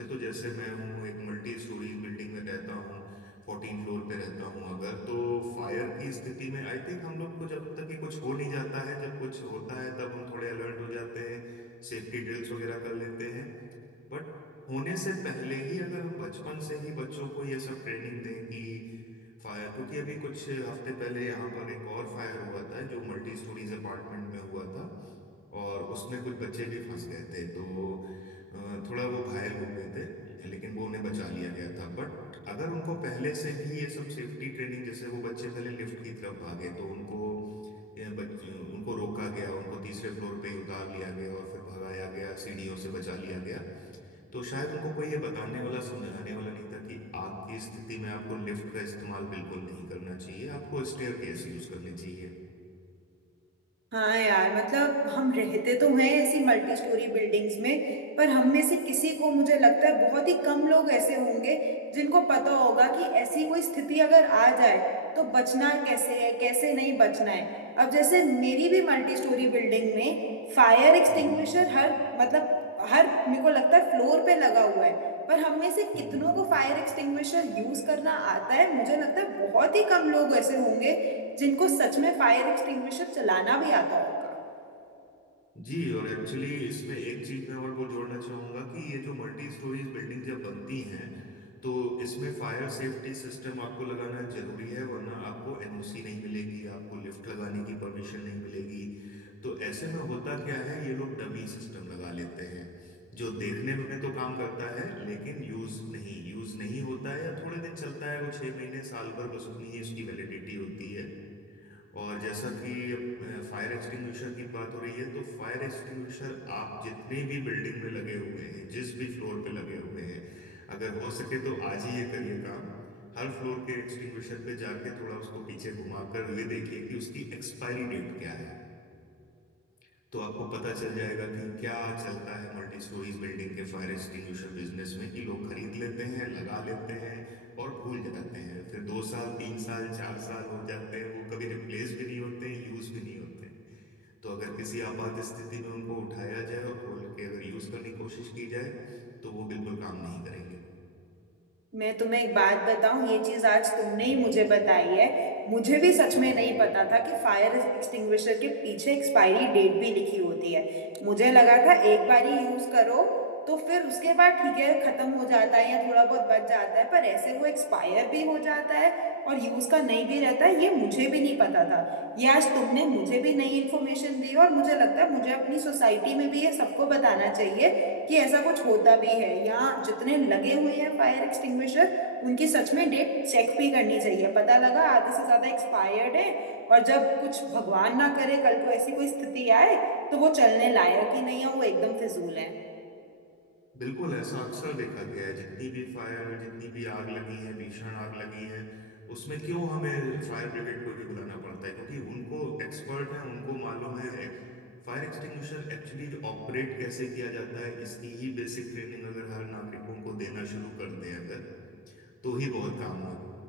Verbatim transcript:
तो जैसे मैं हूँ एक मल्टी स्टोरी बिल्डिंग में रहता हूँ, फोर्टीन फ्लोर पे रहता हूँ अगर, तो फायर की स्थिति में आई थिंक हम लोग को जब तक कि कुछ हो नहीं जाता है, जब कुछ होता है तब हम थोड़े अलर्ट हो जाते हैं, सेफ्टी ड्रिल्स वगैरह कर लेते हैं। बट होने से पहले ही अगर हम बचपन से ही बच्चों को ये सब ट्रेनिंग दें कि फायर, क्योंकि अभी कुछ हफ्ते पहले यहाँ पर एक और फायर हुआ था जो मल्टी स्टोरीज अपार्टमेंट में हुआ था, और उसमें कुछ बच्चे भी फंस गए थे, तो अ, थोड़ा वो घायल हो गए थे, लेकिन वो उन्हें बचा लिया गया था। बट अगर उनको पहले से भी ये सब सेफ्टी ट्रेनिंग, जैसे वो बच्चे पहले लिफ्ट की तरफ भागे तो उनको ये बच्चे उनको रोका गया, उनको तीसरे फ्लोर पे ही उतार लिया गया और फिर भगाया गया, सीढ़ियों से बचा लिया गया, तो शायद उनको कोई ये बताने वाला समझाने वाला नहीं था कि आग की स्थिति में आपको लिफ्ट का इस्तेमाल बिल्कुल नहीं करना चाहिए, आपको स्टेयर केस यूज करनी चाहिए। हाँ यार, मतलब हम रहते तो हैं ऐसी मल्टी स्टोरी बिल्डिंग्स में, पर हम में से किसी को, मुझे लगता है बहुत ही कम लोग ऐसे होंगे जिनको पता होगा कि ऐसी कोई स्थिति अगर आ जाए तो बचना कैसे है, कैसे नहीं बचना है। अब जैसे मेरी भी मल्टी स्टोरी बिल्डिंग में फायर एक्सटिंग्विशर हर, मतलब हर, मेरे को लगता है फ्लोर पे लगा हुआ है, पर हम में से कितनों को फायर एक्सटिंग्विशर यूज करना आता है? मुझे लगता है बहुत ही कम लोग ऐसे होंगे जिनको सच में फायर एक्सटिंग्विशर चलाना भी आता होगा। जी, और एक्चुअली इसमें एक चीज मैं और वो जोड़ना चाहूंगा कि ये जो मल्टी स्टोरीज बिल्डिंग जब बनती हैं तो इसमें फायर सेफ्टी सिस्टम आपको लगाना जरूरी है, वरना आपको एनओसी नहीं मिलेगी, आपको लिफ्ट लगाने की परमिशन नहीं मिलेगी। तो ऐसे में होता क्या है, ये लोग डमी सिस्टम लगा लेते हैं जो देखने में तो काम करता है लेकिन यूज नहीं यूज नहीं होता है, या थोड़े दिन चलता है, वो छः महीने साल भर बस उतनी ही उसकी वैलिडिटी होती है। और जैसा कि फायर एक्सटिंग्विशर की बात हो रही है, तो फायर एक्सटिंग्विशर आप जितने भी बिल्डिंग में लगे हुए हैं, जिस भी फ्लोर पे लगे हुए हैं, अगर हो सके तो आज ही ये करिए काम, हर फ्लोर के एक्सटिंग्विशर पे जाके थोड़ा उसको पीछे घुमाकर ये देखिए कि उसकी एक्सपायरी डेट क्या है, तो आपको पता चल जाएगा कि क्या चलता है मल्टी स्टोरीज बिल्डिंग के फायर एक्सटिंग्विशर बिजनेस में, कि लोग खरीद लेते हैं, लगा लेते हैं और भूल जाते हैं, फिर दो साल तीन साल चार साल हो जाते हैं, वो कभी रिप्लेस भी नहीं होते, यूज भी नहीं होते। तो अगर किसी आपात स्थिति में उनको उठाया जाए और खोल के अगर यूज करने की कोशिश की जाए तो वो बिल्कुल काम नहीं करेंगे। मैं तुम्हें एक बात बताऊं, ये चीज आज तुमने ही मुझे बताई है। मुझे भी सच में नहीं पता था कि फायर एक्सटिंग्विशर के पीछे एक्सपायरी डेट भी लिखी होती है। मुझे लगा था एक बार ही यूज करो तो फिर उसके बाद ठीक है, खत्म हो जाता है या थोड़ा बहुत बच जाता है, पर ऐसे वो एक्सपायर भी हो जाता है और यूज का नहीं भी रहता है, ये मुझे भी नहीं पता था। ये आज तुमने मुझे भी नई इन्फॉर्मेशन दी, और मुझे लगता है मुझे अपनी सोसाइटी में भी ये सबको बताना चाहिए कि ऐसा कुछ होता भी है। यहाँ जितने लगे हुए हैं फायर एक्सटिंग्विशर, उनकी सच में डेट चेक भी करनी चाहिए। पता लगा आधे से ज़्यादा एक्सपायर्ड है, और जब कुछ भगवान ना करे कल को ऐसी कोई स्थिति आए तो वो चलने लायक ही नहीं है, वो एकदम फिजूल है। बिल्कुल ऐसा अक्सर देखा गया है, जितनी भी फायर, जितनी भी आग लगी है, भीषण आग लगी है, उसमें क्यों हमें फायर ब्रिगेड को भी बुलाना पड़ता है? क्योंकि उनको एक्सपर्ट है, उनको मालूम है फायर एक्सटिंग्विशर एक्चुअली ऑपरेट कैसे किया जाता है। इसकी ही बेसिक ट्रेनिंग अगर हर नागरिकों को देना शुरू कर दें अगर, तो ही बहुत काम होगा।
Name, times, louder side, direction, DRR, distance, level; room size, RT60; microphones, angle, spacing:
voice 1, 0.0-13.5 14.1-14.3 14.7-19.0 19.4-24.9 25.5-32.1 32.4-37.5 38.0-43.9 44.3-52.3 71.1-71.4 75.9-76.2 85.5-111.1 111.6-122.7 123.1-128.6 130.1-150.6 154.0-154.2 156.1-156.4 193.7-204.4 204.8-211.4 211.9-213.1, left 1 dB, 45° left, 2 dB, 4.9 m, -37 dB
voice 2, 53.9-57.9 58.2-61.6 61.9-64.9 65.2-67.5 67.8-70.2 70.5-72.5 72.8-75.0 75.3-81.0 81.4-84.1 151.7-155.2 155.5-160.7 161.0-163.1 163.5-171.9 172.2-177.8 178.1-186.4 186.7-192.5, right 3 dB, 55° right, 4 dB, 2.6 m, -23 dB
28.5 x 24.0 x 7.3 m, 2.7 s
head